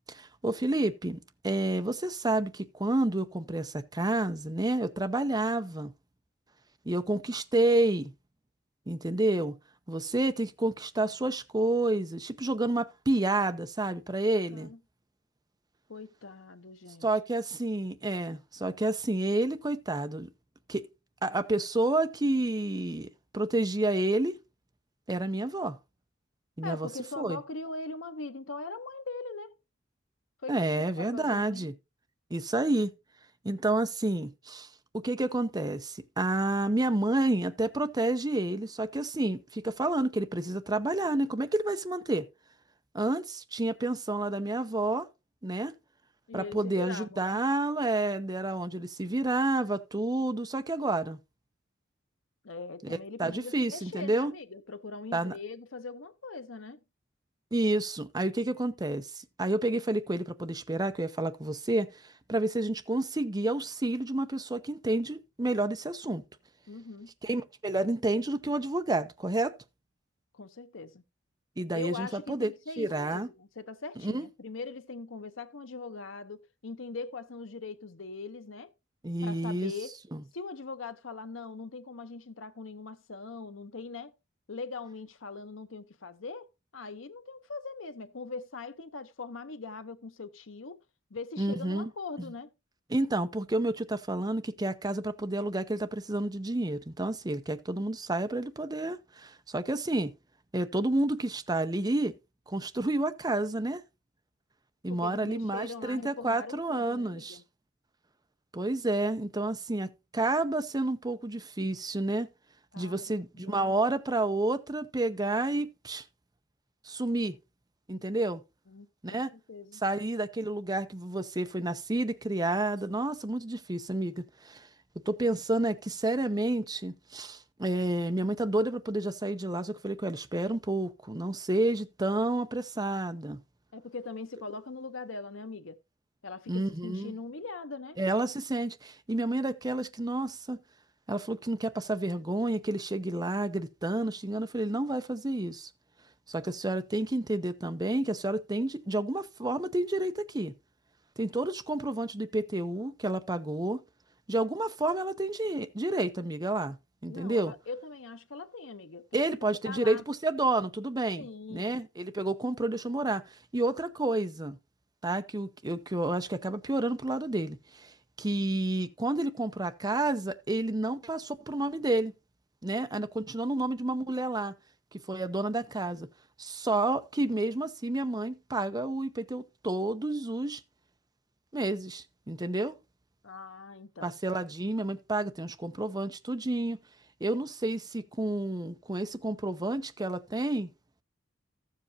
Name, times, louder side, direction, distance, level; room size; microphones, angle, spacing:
voice 1, 0.1-5.9 6.9-8.1 8.9-9.6 9.9-14.7 17.0-20.3 20.7-20.9 21.2-23.1 23.3-24.4 25.1-25.8 26.6-26.9 27.2-27.4 30.5-31.7 32.3-32.9 33.4-34.7 34.9-42.3 42.9-45.1 45.4-45.7 46.3-51.2 52.9-54.3 55.1-55.4 57.5-61.9 62.3-66.2 67.2-69.5 71.6-72.5 72.8-73.3 74.0-74.3 79.0-79.7 80.1-80.2 91.4-91.9 92.2-92.3 92.9-100.1 100.5-102.2 102.5-103.8 104.8-107.4 108.5-112.3 112.8-116.0 116.8-117.3 117.9-118.4 119.0-119.3 119.8-124.7 125.1-133.4 136.5-137.1 138.0-140.6 141.1-145.7 146.3-150.5 151.2-153.8 154.3-156.8 157.0-157.5 159.1-163.2 163.5-164.6 165.0-167.9 168.2-172.1 172.6-174.5 174.9-176.1 176.4-180.6 181.5-182.7 184.0-186.8 187.2-190.7, right 2 dB, 20° right, 0.7 m, -30 dB
voice 2, 14.3-14.8 15.9-17.1 26.6-29.6 30.4-31.7 46.3-47.4 52.4-56.8 66.7-67.1 70.3-71.0 71.7-78.7 79.2-80.0 80.3-84.1 84.5-86.5 86.7-90.8 91.1-92.5 104.9-107.4 112.7-113.6 118.7-119.8 133.7-135.8 136.2-138.0 157.1-159.1 159.4-160.0 161.2-161.8 183.2-184.1, left 3 dB, 80° left, 0.9 m, -41 dB
14.0 x 7.5 x 2.7 m
head